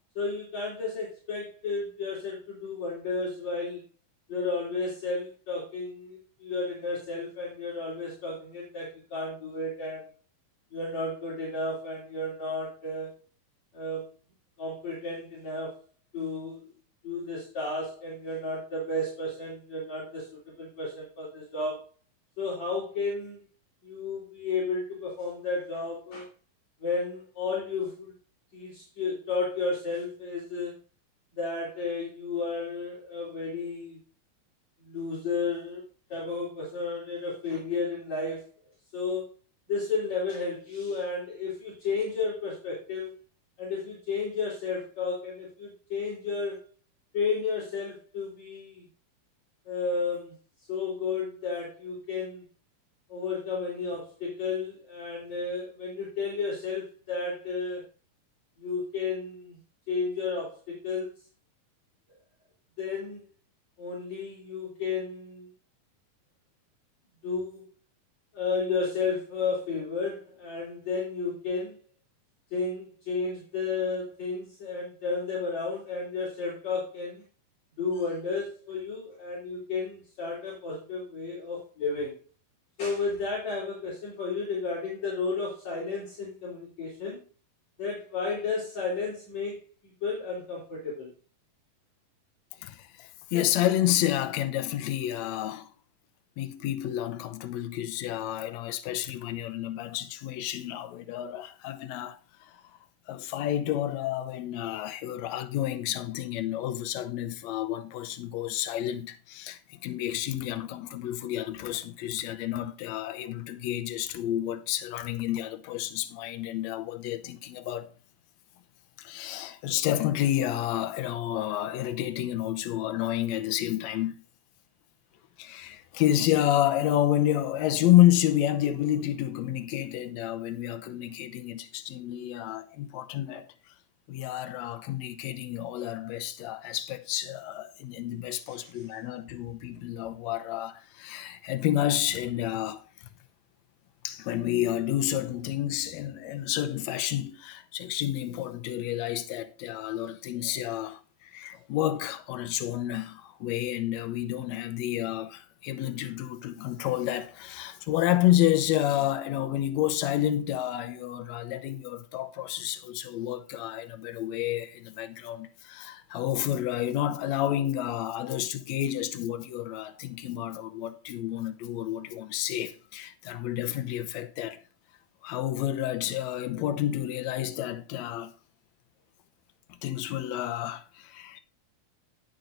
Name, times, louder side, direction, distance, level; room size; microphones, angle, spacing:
voice 1, 0.2-3.8 4.3-10.1 10.7-13.1 13.7-14.1 14.6-15.8 16.1-16.6 17.0-21.8 22.4-23.4 23.8-26.3 26.8-28.1 28.5-30.8 31.3-34.0 34.8-35.8 36.1-38.4 38.9-39.3 39.7-43.1 43.6-46.7 47.1-48.9 49.7-50.4 50.7-52.4 53.1-57.8 58.6-59.6 59.9-61.1 62.8-63.2 63.8-65.5 67.2-67.7 68.3-71.8 72.5-77.2 77.8-82.2 82.8-87.2 87.8-89.6 90.0-91.1 138.6-138.9, left 4 dB, 50° left, 4.2 m, -32 dB
voice 2, 92.6-95.7 96.4-102.5 103.1-117.9 119.0-124.1 125.4-133.5 134.1-142.8 144.0-174.6 175.2-178.3 179.8-181.4, left 13 dB, 75° left, 1.7 m, -29 dB
13.0 x 9.1 x 2.6 m
omnidirectional pair, 4.0 m